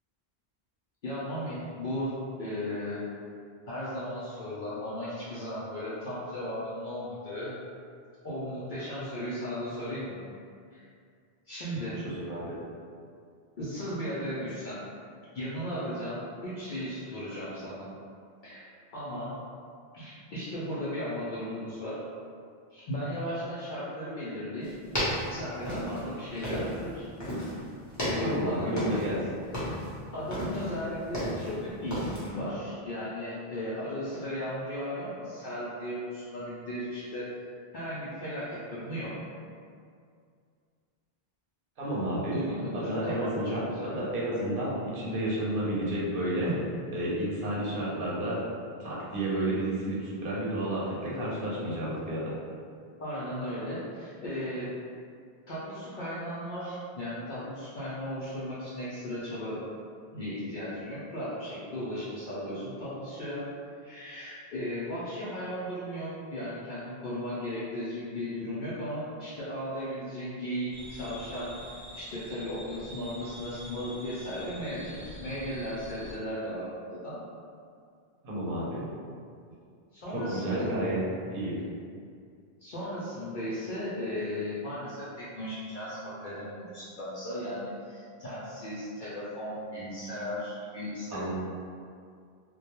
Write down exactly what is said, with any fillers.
Ya Mami, bu e, her zaman sorulan ama hiçbir zaman böyle tam cevabının olmadığı o muhteşem soruyu sana da sorayım mı? Şimdi Sor sor abi. ıssız bir adaya düşsen yanına alacağın üç şeyi soracağım sana. Ama işte burada bir ama durumumuz var. Ben yavaştan şartları belirleyeyim. Sen de kafanda bir şeyler kur. Yolla abi yolla gelsin. Adanın özellikleri çok ilginç var. Yani e, ara sıra yağmur yağıyor ama seldir, tsunamidir, işte herhangi bir felaket durumu yok. Tamam abi. Uygun mudur? Ada en Tamam, çok azından güzel. ada en azından içinde yaşanılabilecek böyle e, insani şartlarda tak diye böyle bizi silip süpüren bir doğal afetle karşılaşmayacağımız bir ada. Aynen öyle. E, tatlı su kaynağın var. Yani tatlı su kaynağı oluşturmak için ekstra çaba ihtiyacın yok. Rahat bir şekilde ulaşım sağlıyorsun tatlı suya. E, vahşi hayvan durumu yok. Yani kendini koruman gerektirecek bir durum yok ama işte avlayabileceğin geyik, tavşan, işte tabii okyanusun ortasında balık vesaire mevcut. Meyveler, sebzeler de var adada. Tamam abi. Çok güzel, Sonrasında gayet iyi. sonrasında ise e, maalesef teknolojik cihaz kabul edemiyoruz adamıza. Yani telsiz, telefon, bilgisayar gibi işte Anladım.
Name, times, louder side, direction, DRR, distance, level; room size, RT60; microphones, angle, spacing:
voice 1, 1.0-3.0 3.7-7.5 8.2-10.2 10.7-10.8 11.5-12.0 13.6-14.8 15.3-17.9 18.4-18.6 18.9-19.4 19.9-22.0 22.7-27.0 28.0-29.0 30.1-37.2 37.7-39.1 42.3-44.0 46.4-46.6 53.0-54.7 55.5-59.6 60.1-63.4 63.8-71.6 71.9-77.2 79.9-80.7 82.6-91.3, equal, 60° left, -10 dB, 0.6 m, -36 dB
voice 2, 12.0-12.5 28.2-29.2 41.8-42.4 42.7-43.7 43.9-46.5 46.9-48.4 48.8-52.3 78.2-78.8 80.1-81.0 81.3-81.6 91.1-91.3, right 1 dB, 60° right, -7 dB, 0.8 m, -31 dB
sound 1, 24.6-26.9 27.2-27.6 27.9-29.2 29.4-29.9 30.3-31.6 31.9-32.3, equal, 20° left, 0.7 m, -32 dB
sound 2, 70.7-76.1, equal, 25° right, 0.6 m, -46 dB
2.2 x 2.1 x 2.8 m, 2.3 s
omnidirectional pair, 1.0 m